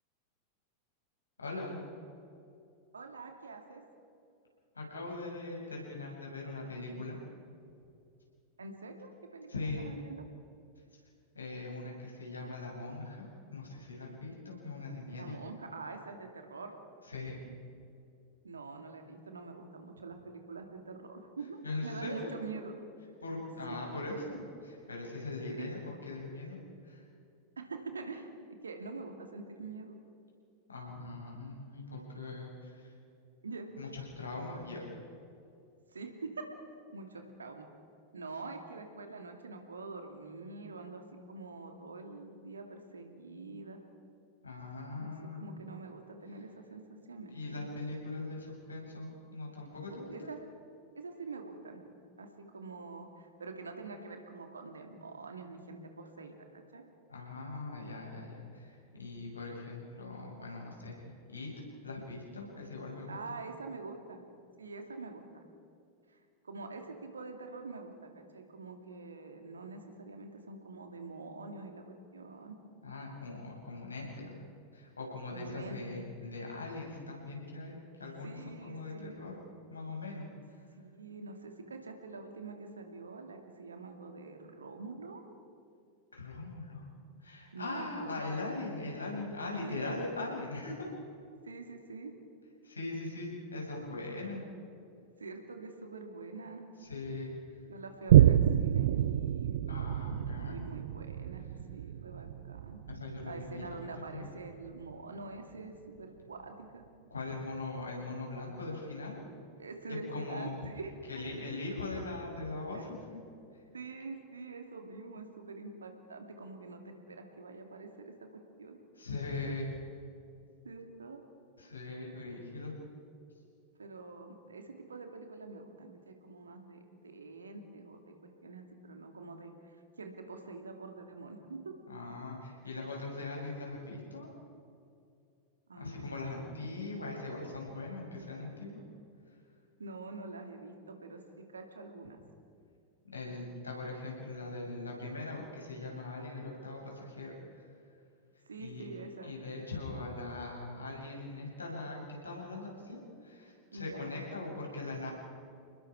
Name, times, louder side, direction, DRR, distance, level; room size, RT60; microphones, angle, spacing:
voice 1, 1.4-1.8 4.7-7.2 9.5-9.9 11.3-15.3 17.0-17.4 21.6-22.4 23.2-26.6 26.8-27.0 30.7-32.9 33.8-34.9 44.4-45.4 47.3-50.3 57.1-61.0 61.3-61.5 61.8-63.1 72.8-74.3 74.7-79.3 79.7-80.3 80.5-80.6 86.1-86.8 87.2-90.9 92.6-94.4 96.8-97.3 99.7-100.6 102.9-104.2 107.1-109.2 109.9-110.6 111.1-113.2 119.0-119.7 121.6-122.8 131.9-134.3 135.8-138.8 143.0-147.3 148.6-148.9 149.2-155.1, left 2 dB, 75° left, -2 dB, 7.2 m, -41 dB
voice 2, 2.9-3.8 8.6-10.3 15.1-16.7 17.4-17.5 18.4-22.7 23.7-23.8 25.5-25.7 27.6-28.3 28.6-30.0 33.4-33.7 34.5-34.6 35.9-36.4 36.9-37.7 38.1-43.8 45.0-47.7 50.1-50.4 51.0-51.8 52.2-56.8 63.1-64.2 64.6-65.4 66.1-66.2 66.4-72.6 75.3-76.0 78.2-79.2 80.8-85.2 87.5-88.2 89.6-90.0 91.4-92.1 95.2-96.6 97.7-99.6 100.4-101.4 101.7-102.8 103.2-106.8 109.6-110.9 112.7-112.8 113.7-118.8 120.6-121.2 123.8-131.7 135.7-136.7 139.8-142.2 148.5-149.3 153.7-154.1, right 3 dB, 75° right, 4 dB, 2.7 m, -45 dB
Boom, 98.1-105.0 105.5-105.6, right 11 dB, 60° right, 0.6 m, -28 dB
30.0 x 20.5 x 4.9 m, 2.4 s
figure-of-eight pair, 90°, 0 cm